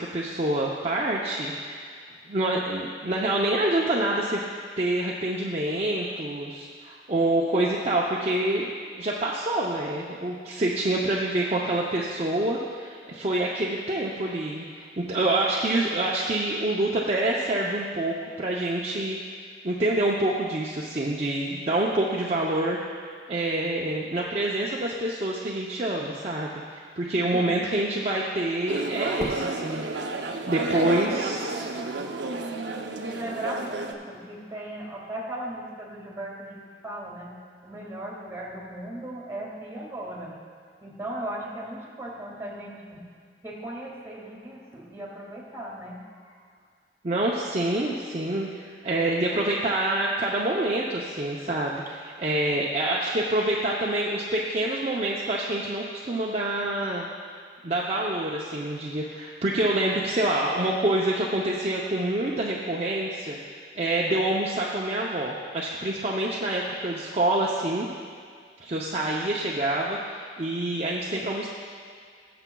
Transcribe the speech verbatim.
a pessoa parte, não é- na real nem adianta nada você ter arrependimentos ou coisa e tal, porque já passou, né? O que você tinha para viver com aquela pessoa foi aquele tempo ali. Então, eu acho que, eu acho que o luto até serve um pouco pra gente entender um pouco disso, assim, de dar um pouco de valor é, na presença das pessoas que a gente ama, sabe? Porque o momento que a gente vai ter é esse, assim. Depois. E tem até aquela música do Gilberto Gil que fala, né? O melhor lugar do mundo é aqui e agora. Então, eu acho que é muito importante a gente reconhecer isso e aproveitar, né? Não, sim, sim. É, de aproveitar cada momento, assim, sabe? É, eu acho que aproveitar também os pequenos momentos que eu acho que a gente não costuma dar, dar valor, assim, no dia. Porque eu lembro que, sei lá, uma coisa que acontecia com muita recorrência é de eu almoçar com a minha avó. Acho que principalmente na época de escola, assim, que eu saía, chegava, e a gente sempre almoçava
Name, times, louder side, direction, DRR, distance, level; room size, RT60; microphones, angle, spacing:
voice 1, 0.0-1.9 2.3-4.4 4.8-8.7 9.0-19.2 19.6-22.8 23.0-29.8 30.5-31.6 47.0-57.1 57.6-67.9 68.6-71.5, right 1 dB, 35° right, -4 dB, 0.6 m, -27 dB
voice 2, 27.3-27.8 30.7-31.0 33.0-40.4 40.8-43.0 43.4-46.3, right 1 dB, 15° right, -5 dB, 1.9 m, -37 dB
sound 1, 28.7-33.9, right 3 dB, 85° right, 0.7 m, -31 dB
Fireworks, 29.2-32.1, equal, ahead, 1.0 m, -42 dB
19.5 x 6.8 x 2.3 m, 2.2 s
head